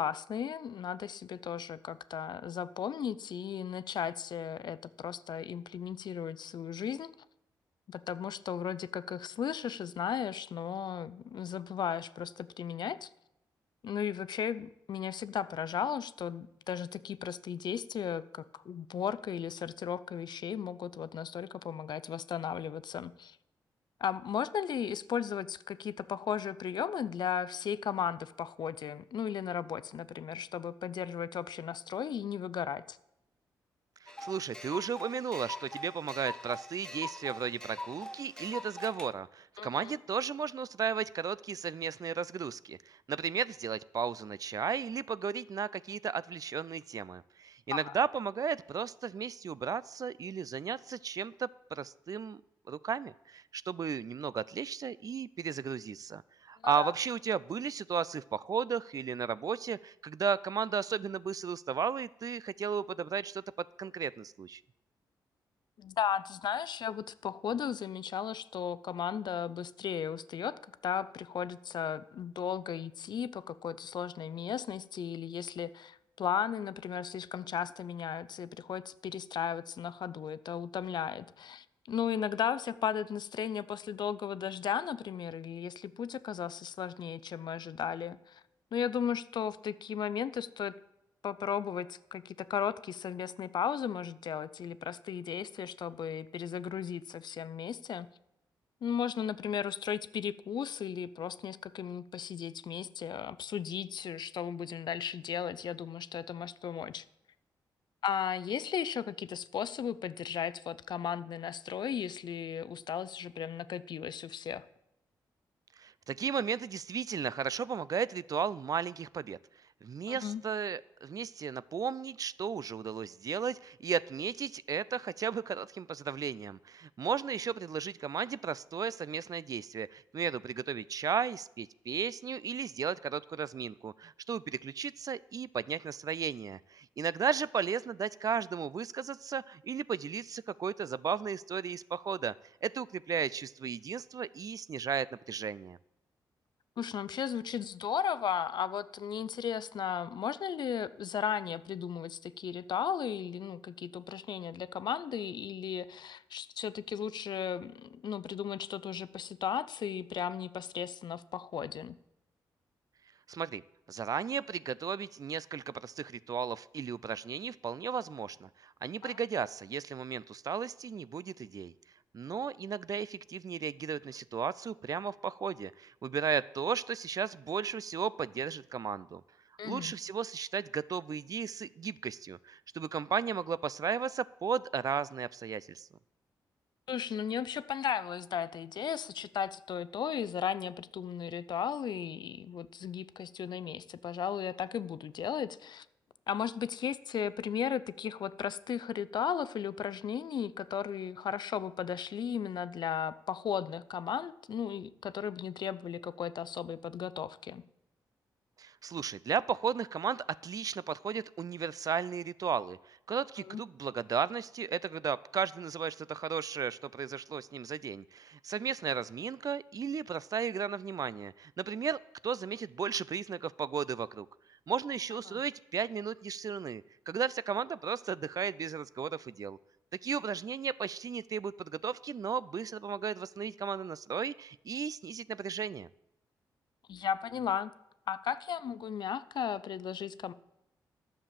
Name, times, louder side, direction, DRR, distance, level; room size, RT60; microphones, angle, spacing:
voice 1, 0.0-7.1 7.9-13.1 13.8-23.4 24.0-33.0 39.6-39.9 47.7-47.9 56.6-56.9 65.8-88.4 88.7-90.7 91.2-98.1 98.8-107.0 108.0-114.6 120.1-120.4 146.8-162.0 169.0-169.1 179.6-179.9 186.9-195.9 196.3-207.6 213.5-213.6 225.3-225.4 236.9-237.7 238.1-240.3, left 8 dB, 65° left, 16 dB, 0.5 m, -35 dB
voice 2, 34.0-52.4 52.7-64.6 115.8-119.4 119.8-142.3 142.6-145.8 163.3-163.6 163.9-171.7 172.1-179.2 179.6-185.9 208.6-224.3 224.7-229.6 230.0-235.9, right 6 dB, 50° right, 19 dB, 0.4 m, -35 dB
sound 1, 34.1-39.1, left 1 dB, 10° left, 0.5 m, -43 dB
11.0 x 6.7 x 7.5 m, 0.84 s
cardioid pair, 75°, 8 cm